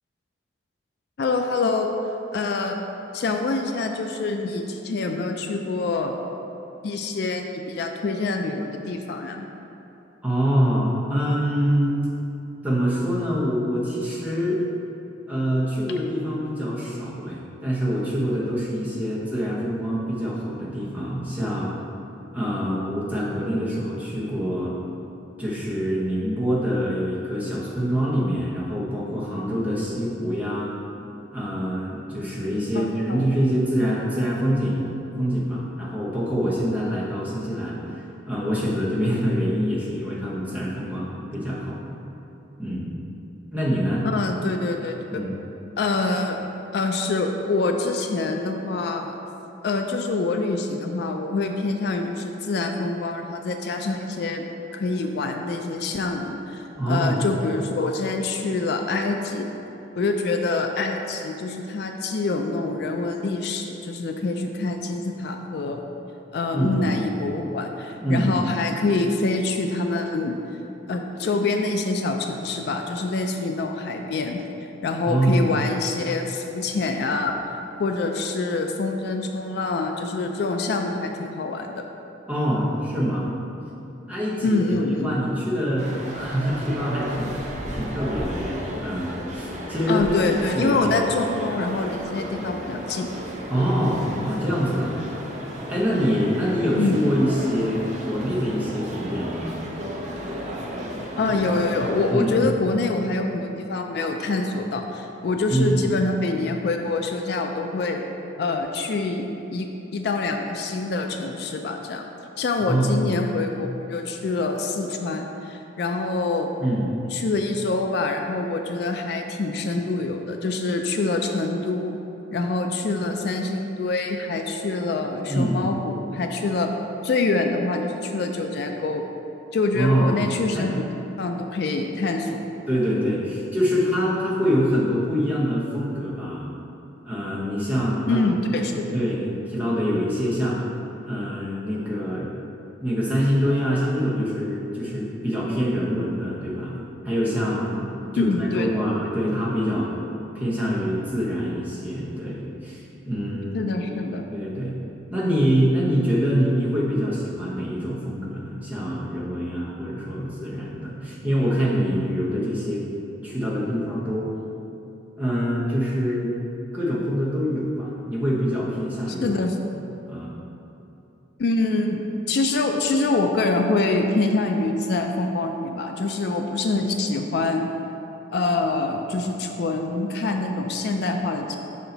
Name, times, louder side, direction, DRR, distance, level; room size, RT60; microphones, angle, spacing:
voice 1, 1.2-1.9 2.3-2.9 3.1-6.1 6.8-9.5 32.7-33.3 44.0-45.0 45.8-46.4 46.7-49.2 49.6-54.5 54.7-59.5 59.9-65.8 66.3-70.3 70.9-74.4 74.8-77.3 77.8-81.9 84.4-85.1 89.9-93.1 96.8-97.0 101.2-108.0 108.4-112.1 112.4-116.5 117.1-122.0 122.3-126.7 127.0-129.0 129.5-130.9 131.2-132.4 138.1-139.0 148.2-148.8 153.5-154.2 169.1-169.6 171.4-177.7 178.3-181.6, left 3 dB, 60° left, 4 dB, 0.3 m, -25 dB
voice 2, 10.2-12.1 12.6-14.6 15.3-21.7 22.3-24.7 25.4-30.7 31.3-34.9 35.2-41.9 42.6-42.9 43.5-44.1 45.1-45.3 56.8-57.2 66.5-67.0 68.0-68.3 75.0-75.4 82.3-83.3 84.1-84.6 85.0-87.3 87.7-90.0 90.5-90.9 93.5-95.0 95.7-99.6 102.1-102.4 105.5-105.8 112.7-112.9 116.6-117.2 125.3-125.6 129.7-130.2 130.5-130.6 132.7-136.5 137.0-140.6 141.0-142.3 142.8-146.7 147.0-149.9 150.3-153.7 154.3-154.8 155.1-162.8 163.2-164.3 165.2-166.3 166.7-169.3 169.7-169.8 170.1-170.3, equal, 10° right, -7 dB, 0.9 m, -25 dB
sound 1, 85.8-102.1, equal, 40° right, 0.7 m, -34 dB
5.6 x 4.2 x 3.9 m, 2.9 s
head